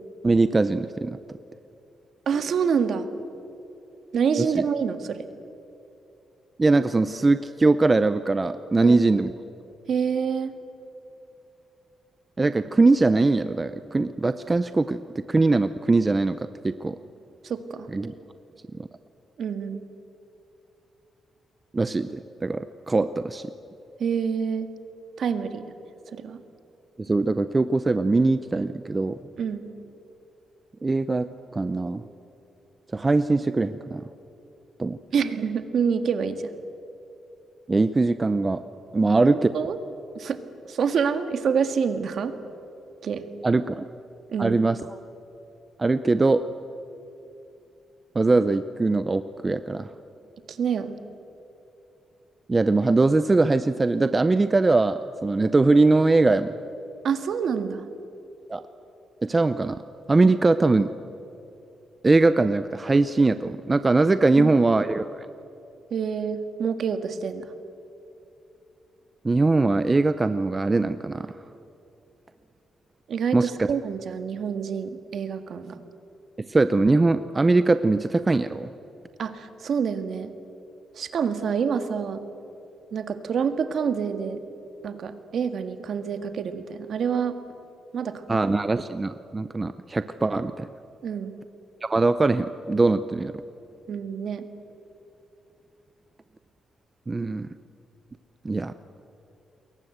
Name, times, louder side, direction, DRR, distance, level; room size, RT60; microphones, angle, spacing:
voice 1, 0.2-1.2 4.4-4.6 6.6-9.3 12.4-17.0 17.9-18.1 18.8-18.9 21.7-23.4 27.0-29.2 30.8-32.0 32.9-34.1 34.8-35.0 37.7-38.6 38.9-39.5 43.4-43.8 44.4-44.8 45.8-46.4 48.1-49.9 52.5-56.5 58.5-58.6 59.2-59.8 60.1-60.9 62.0-65.1 69.2-71.3 73.3-73.7 76.5-78.7 88.3-90.7 91.8-93.4 97.1-97.5 98.4-98.7, right 3 dB, 20° right, 11 dB, 0.6 m, -21 dB
voice 2, 2.2-3.1 4.1-5.2 8.8-9.0 9.9-10.5 17.4-17.9 19.4-19.8 24.0-24.7 25.2-25.6 26.1-26.4 29.4-29.7 35.1-36.5 39.1-39.8 40.1-40.4 40.7-42.3 43.0-43.2 44.3-44.6 50.5-51.0 57.0-57.8 64.4-64.7 65.9-67.5 73.1-75.8 79.2-80.3 80.9-82.2 82.9-84.4 84.8-87.3 87.9-88.2 91.0-91.3 93.9-94.5, right 6 dB, 55° right, 8 dB, 1.8 m, -27 dB
28.5 x 22.5 x 8.0 m, 2.7 s
cardioid pair, 145°, 0 cm